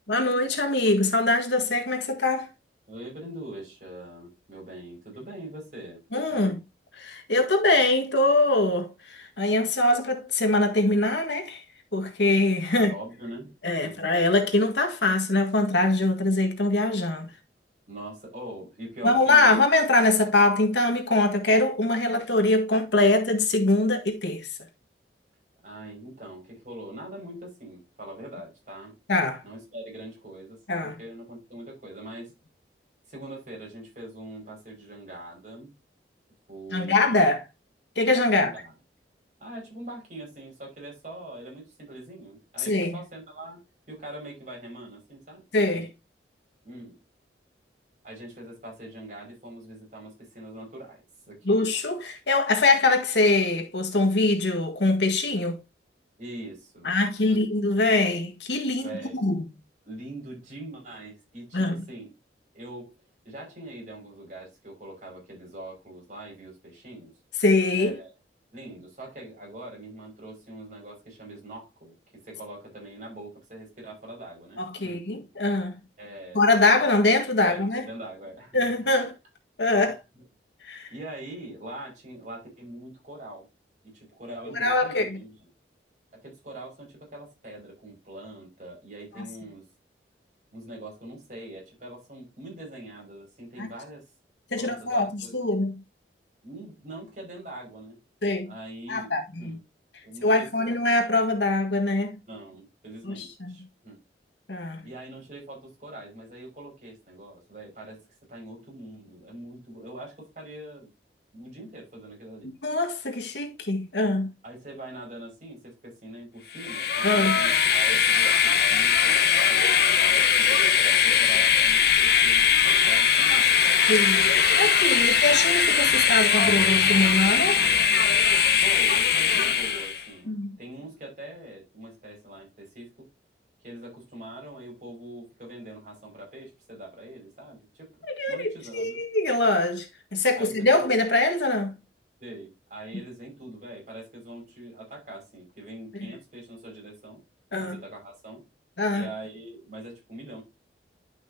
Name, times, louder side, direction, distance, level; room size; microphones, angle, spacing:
voice 1, 0.1-2.5 6.1-6.6 7.0-11.6 11.9-12.9 13.6-17.3 19.0-24.5 29.1-29.4 30.7-30.9 36.7-37.4 38.0-38.5 42.6-43.0 45.5-45.9 51.5-55.6 56.8-58.9 59.2-59.4 61.5-61.8 67.4-67.9 74.6-75.8 76.3-77.8 78.5-79.1 79.6-80.0 80.6-80.9 84.6-85.2 89.2-89.3 93.6-93.7 94.5-95.8 98.2-98.5 98.9-99.6 100.2-102.2 103.0-103.7 104.5-104.8 112.4-114.3 117.0-117.4 123.9-127.6 130.3-130.6 138.1-141.8 146.0-146.1 147.5-147.8 148.8-149.1, left 2 dB, 85° left, 1.8 m, -23 dB
voice 2, 2.9-6.6 12.7-13.5 13.8-14.0 17.9-19.6 25.6-29.0 29.4-32.3 33.1-35.7 36.5-37.3 38.3-38.7 39.4-43.6 43.9-45.4 45.7-45.9 46.6-47.0 48.0-51.8 56.2-57.5 58.8-59.3 59.8-62.1 62.5-62.9 63.2-67.1 67.7-68.1 68.5-71.9 72.2-75.0 76.0-76.8 77.4-78.6 79.7-79.9 80.1-80.2 80.9-83.5 83.8-85.5 86.2-89.7 90.5-94.1 94.6-95.4 96.4-98.0 98.5-99.6 100.0-100.8 102.3-104.0 104.8-110.9 111.3-112.5 114.4-122.5 122.9-124.3 124.6-125.2 128.6-133.1 133.6-137.9 138.3-139.0 140.3-140.5 142.2-147.2 147.6-148.5 148.9-150.4, right 1 dB, 45° right, 5.7 m, -43 dB
Train, 116.5-130.0, left 7 dB, 60° left, 1.0 m, -20 dB
sound 1, 126.4-129.3, right 1 dB, 10° right, 2.2 m, -40 dB
11.0 x 5.9 x 2.8 m
head